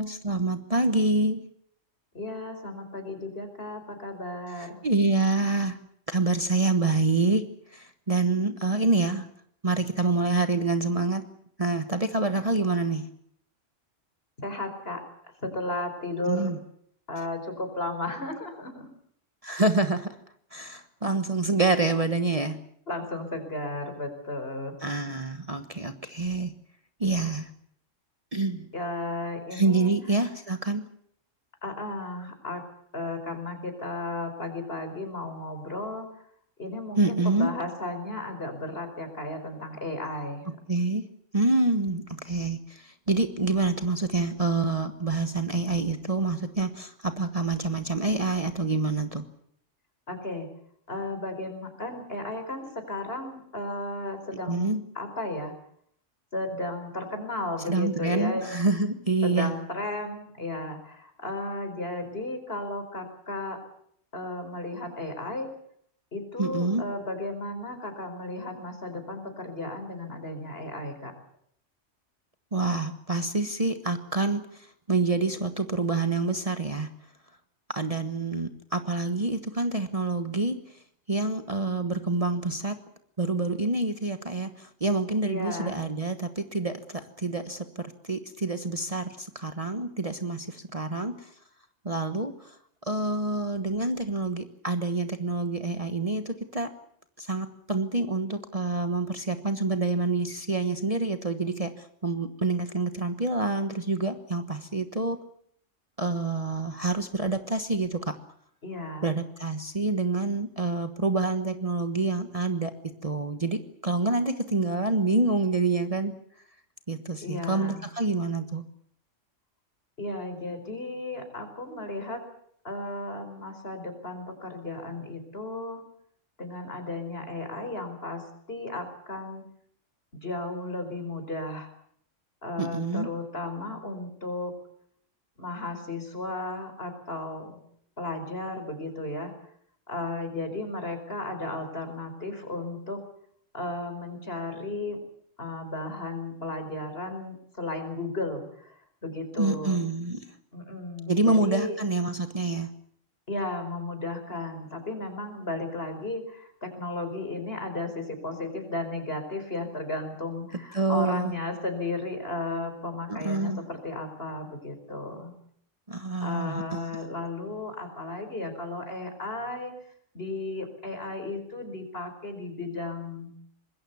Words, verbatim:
Selamat pagi. Iya, selamat pagi juga Kak, apa kabar? Iya, kabar saya baik dan, eee, ini ya, mari kita memulai hari dengan semangat. Nah, tapi kabar Kakak gimana nih? Sehat Kak, setelah tidur, Mmm. eee, cukup lama. Langsung segar ya badannya ya? Langsung segar, betul. Ah, oke oke. Iya. Ya Jadi ini ya, silakan. heeh, ak eee, karena kita pagi-pagi mau ngobrol, ini mungkin Mhm, pembahasannya agak berat ya Kak ya, tentang A I. oke. Mmm, oke. Jadi gimana tuh maksudnya, eee, bahasan A I itu maksudnya apakah macam-macam A I atau gimana tuh? Oke, eee, bagaiman kan A I kan sekarang, eee, sedang Mhm, apa ya, sedang terkenal sedang begitu tren? ya. Iya. Sedang tren, ya. Eee, jadi kalau Kakak, eee, melihat A I, itu, eee, Mhm. bagaimana Kakak melihat masa depan pekerjaan dengan adanya A I, Kak? Wah, pasti sih akan menjadi suatu perubahan yang besar ya. Ah, dan apalagi itu kan teknologi yang, eee, berkembang pesat baru-baru ini gitu ya, Kak, ya. Ya mungkin dari dulu sudah Iya, ada tapi tidak te tidak seperti tidak sebesar sekarang, tidak semasif sekarang. Lalu, eee, dengan teknologi adanya teknologi A I ini itu kita sangat penting untuk, eee, mempersiapkan sumber daya manusianya sendiri gitu. Jadi kayak mem meningkatkan keterampilan, terus juga yang pasti itu, eee, harus beradaptasi gitu, Kak. iya, Beradaptasi dengan, eee, perubahan teknologi yang ada itu. Jadi kalau enggak nanti ketinggalan bingung jadinya kan, gitu sih. iya, Kalau menurut Kakak gimana tuh? iya. Jadi aku melihat, eee, masa depan pekerjaan itu dengan adanya A I yang pasti akan jauh lebih mudah, eee, Mhm, terutama untuk mahasiswa atau pelajar begitu ya. Eee, jadi mereka ada alternatif untuk, eee, mencari, eee, bahan pelajaran selain Google, begitu. mhm. Mhm, Jadi jadi memudahkan ya maksudnya ya? ya memudahkan, tapi memang balik lagi teknologi ini ada sisi positif dan negatif ya, tergantung Betul, orangnya sendiri, eee, pemakaiannya heeh, seperti apa, begitu. ah, Eee, heeh, lalu apalagi ya, kalau A I, di A I itu dipakai di bidang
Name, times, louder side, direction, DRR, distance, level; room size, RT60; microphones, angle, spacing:
voice 1, 0.0-1.4 4.5-5.8 6.1-9.3 9.6-11.2 11.6-13.1 16.3-16.6 19.4-20.1 20.5-22.6 24.8-26.5 27.0-27.5 28.3-28.7 29.5-30.8 37.0-37.5 40.7-41.1 41.3-49.2 54.5-54.8 57.7-59.5 66.4-66.8 72.5-76.9 77.7-80.6 81.1-82.7 83.2-91.3 91.8-92.6 92.8-96.7 97.2-105.2 106.0-108.1 109.0-112.7 113.0-116.1 116.9-118.6 132.6-133.1 149.4-150.2 151.1-152.7 160.7-161.4 163.1-163.6 165.9-166.6, right 3 dB, 30° right, 7 dB, 1.3 m, -27 dB
voice 2, 2.1-4.8 14.4-15.0 15.4-16.5 17.1-18.9 22.9-24.8 28.7-29.9 31.6-32.6 32.9-36.1 36.6-40.6 50.1-50.5 50.9-55.5 56.3-58.4 59.2-63.6 64.1-65.5 66.1-71.1 85.2-85.7 108.6-109.1 117.2-117.8 120.0-122.2 122.6-125.8 126.4-129.4 130.1-131.7 132.4-134.5 135.4-137.6 138.0-139.3 139.9-143.0 143.5-145.0 145.4-148.7 149.0-149.8 150.5-151.7 153.3-165.3 166.2-169.7 170.1-173.3, left 2 dB, 50° left, 7 dB, 5.1 m, -34 dB
25.5 x 21.0 x 7.1 m, 0.67 s
omnidirectional pair, 1.3 m